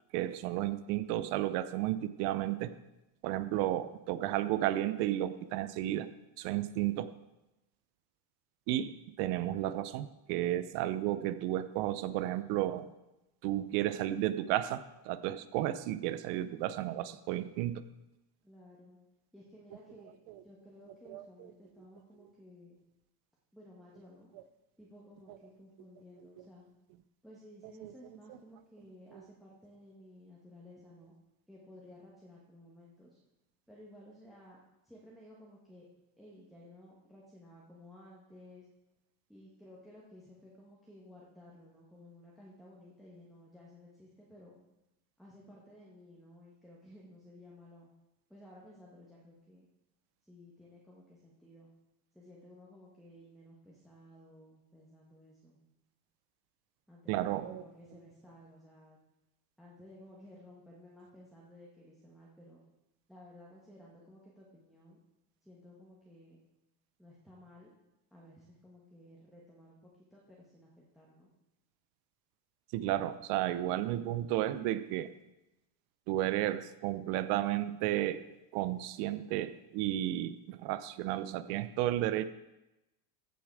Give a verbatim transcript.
que son los instintos, o sea, lo que hacemos instintivamente. Por ejemplo, tocas algo caliente y lo quitas enseguida, eso es instinto. Y tenemos la razón, que es algo que tú escoges. O sea, por ejemplo, tú quieres salir de tu casa, o sea, tú escoges si quieres salir de tu casa, no vas por instinto. Claro, y es que mira que yo creo que usualmente estamos como que, bueno, más yo, ¿no? Tipo como que confundiendo, o sea, pues si dices eso es más como que hace parte de mi naturaleza, ¿no? Que podría reaccionar por momentos, pero igual, o sea, siempre me digo como que, hey, ya no reaccionaba como antes, y creo que lo que hice fue como que guardarlo, ¿no? Como en una cajita bonita, y dije, no, ya eso no existe, pero hace parte de mí, ¿no? Y creo que no sería malo, pues ahora pensándolo ya creo que sí tiene como que sentido, se siente uno como que menos pesado pensando eso, antes de como Claro, que se me salga, o sea, antes de como que romperme más pensando de que lo hice mal, pero la verdad considerando como que tu opinión, siento como que no está mal a veces como que retomar un poquito, pero sin afectar, ¿no? sí, claro. O sea, igual mi punto es de que tú eres completamente consciente y racional. O sea, tienes todo el derecho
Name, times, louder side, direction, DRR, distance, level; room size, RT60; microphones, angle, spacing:
voice 1, 0.1-2.7 3.2-6.1 6.4-7.1 8.7-8.9 9.2-12.9 13.4-17.8 20.3-20.4 21.1-21.2 27.8-27.9 57.1-57.6 72.7-75.1 76.1-78.2 78.5-82.2, right 13 dB, 55° right, 13 dB, 0.7 m, -33 dB
voice 2, 18.4-19.0 19.3-20.1 20.4-22.7 23.5-24.3 24.8-26.7 27.2-31.1 31.5-33.2 33.7-34.6 34.8-35.9 36.2-38.7 39.3-44.5 45.2-47.9 48.3-49.7 50.2-51.7 52.1-55.6 56.9-59.0 59.6-62.6 63.1-65.0 65.4-66.4 67.0-67.7 68.1-71.3, left 1 dB, ahead, -5 dB, 1.7 m, -55 dB
15.0 x 7.0 x 4.9 m, 0.96 s
supercardioid pair, 135°, 48 cm